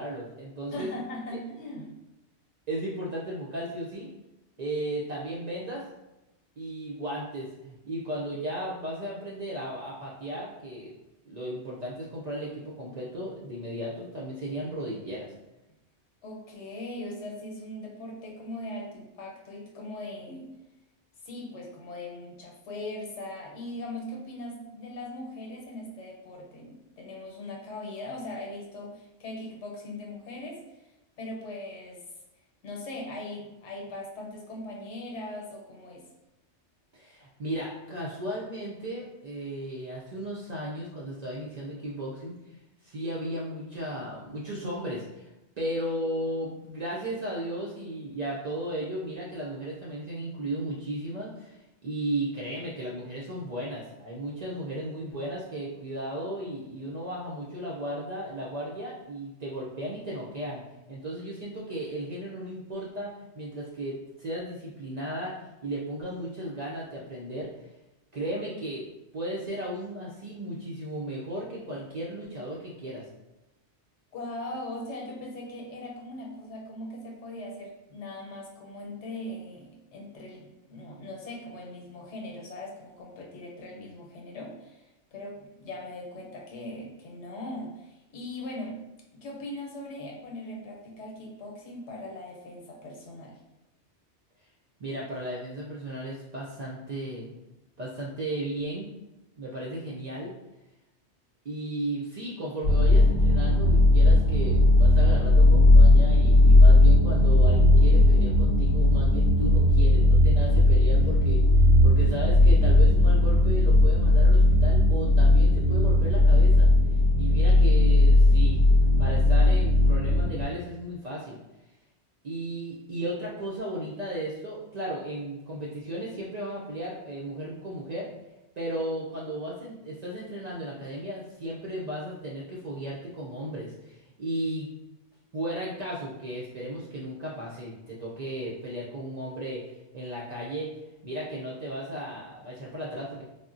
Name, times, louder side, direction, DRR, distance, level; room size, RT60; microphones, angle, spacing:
voice 1, 0.0-0.9 2.7-4.1 4.6-5.8 6.6-10.9 11.3-15.3 36.9-45.3 45.6-60.6 60.9-65.3 65.6-67.5 68.1-68.8 69.1-73.1 94.8-97.3 97.8-98.9 99.4-100.3 101.4-111.4 111.8-118.6 119.0-121.4 122.2-128.1 128.6-134.7 135.3-140.7 141.0-143.2, right 1 dB, 60° right, -5 dB, 0.4 m, -35 dB
voice 2, 0.7-2.0 16.2-20.5 21.2-30.6 31.2-32.0 32.6-36.0 74.1-84.8 85.1-88.8 89.1-93.4, left 1 dB, 80° left, -1 dB, 1.0 m, -40 dB
sound 1, 102.6-120.4, left 1 dB, 60° left, 0.7 m, -18 dB
3.7 x 2.1 x 2.4 m, 0.97 s
omnidirectional pair, 1.2 m